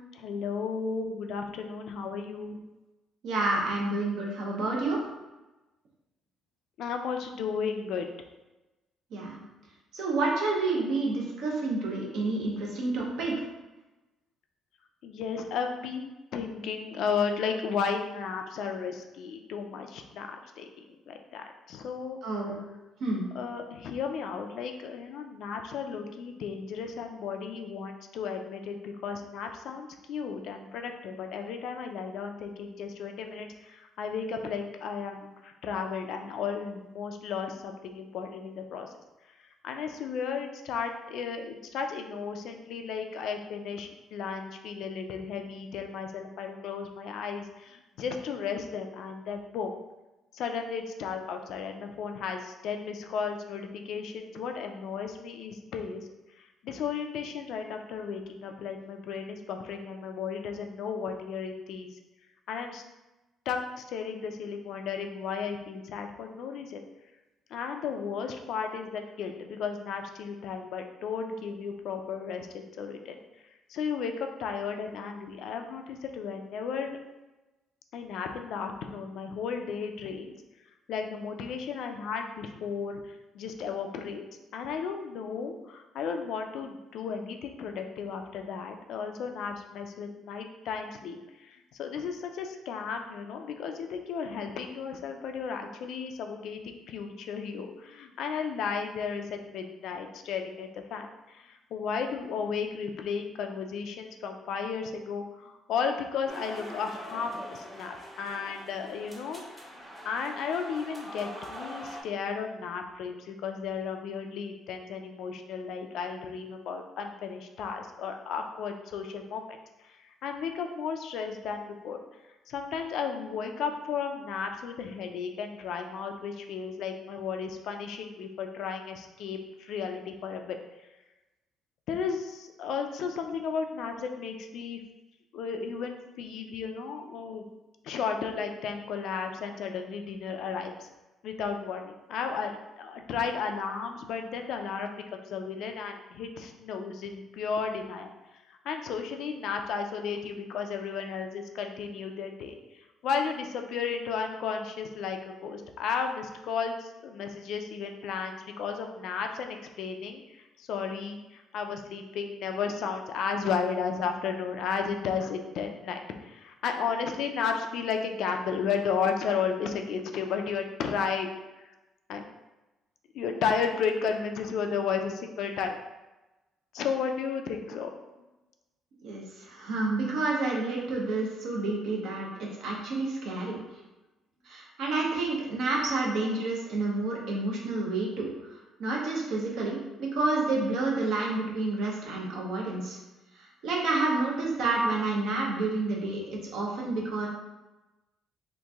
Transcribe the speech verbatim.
Hello, good afternoon. How are you? Yeah, I'm doing good. How about you? I'm also doing good. Yeah. So, what shall we be discussing today? Any interesting topic? Yes, I've been thinking about like why naps are risky, too much naps taking like that. So, Oh, hmm. uh, hear me out. Like, uh, you know, naps are low-key dangerous and body wants to admit it because nap sounds cute and productive. But every time I lie down thinking just twenty minutes, I wake up like I am traveled and almost lost something important in the process. And I swear it start uh, it starts innocently, like I finish lunch, feel a little heavy, tell myself I'll close my eyes just to rest them, and then boom, suddenly it's dark outside and my phone has ten missed calls, notifications. What annoys me is this disorientation right after waking up, like my brain is buffering and my body doesn't know what year it is, and I'm stuck staring the ceiling wondering why I feel sad for no reason. And the worst part is that guilt because naps steal time but don't give you proper rest in so return. So you wake up tired and angry. I have noticed that whenever I nap in the afternoon, my whole day drains. Like the motivation I had before just evaporates. And I don't know, I don't want to do anything productive after that. Also, naps mess with nighttime sleep. So, this is such a scam, you know, because you think you're helping yourself, but you're actually suffocating future you. And I lie there at midnight staring at the fan wide awake replaying conversations from five years ago, all because I look a harmless nap. And uh, you know, and I don't even get me stared on nap dreams because they are uh, weirdly intense and emotional. Like I'll dream about unfinished tasks or awkward social moments and wake up more stressed than before. Sometimes I wake up from naps with a headache and dry mouth, which feels like my body is punishing me for trying escape reality for a bit. There is also something about naps that makes me f- uh, even feel, you know, uh, shorter, like time collapse and suddenly dinner arrives without warning. I've uh, tried alarms, but then the alarm becomes a villain and hits snooze in pure denial. And socially, naps isolate you because everyone else is continue their day, while you disappear into unconscious like a ghost. I have missed calls, messages, even plans because of naps, and explaining sorry I was sleeping never sounds as valid as afternoon as it does in the night. And honestly, naps feel like a gamble where the odds are always against you, but you are tried and your tired brain convinces you otherwise a single time. So, what do you think so? Yes. Um, because I relate to this so deeply that it's actually scary. And I think naps are dangerous in a more emotional way too, not just physically, because they blur the line between rest and avoidance. Like I have noticed that when I nap during the day, it's often because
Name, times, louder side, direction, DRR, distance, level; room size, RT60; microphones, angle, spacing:
voice 1, 0.2-2.6 6.8-8.1 15.0-20.7 21.1-22.2 23.3-33.5 33.7-38.9 39.6-49.7 50.3-56.0 56.6-61.9 62.5-62.8 63.5-66.8 67.5-73.1 73.7-77.0 77.9-80.3 80.9-83.0 83.3-84.2 84.5-91.2 91.8-101.1 101.7-109.4 110.0-119.4 120.2-122.0 122.5-130.6 131.9-134.8 135.3-137.4 137.8-140.7 141.2-145.0 145.3-148.1 148.7-152.5 153.0-156.7 157.0-160.2 160.6-161.2 161.5-166.0 166.3-171.3 172.1-172.2 173.1-175.8 176.7-177.9, left 6 dB, 70° left, 5 dB, 0.4 m, -34 dB
voice 2, 3.2-5.0 9.1-9.4 9.9-13.4 22.2-22.6 23.0-23.2 179.0-183.6 184.5-193.0 193.6-197.3, right 2 dB, 70° right, -2 dB, 0.9 m, -29 dB
sound 1, 106.3-112.0, equal, 5° right, 0.7 m, -43 dB
2.9 x 2.5 x 3.5 m, 1.0 s
cardioid pair, 130°, 0 cm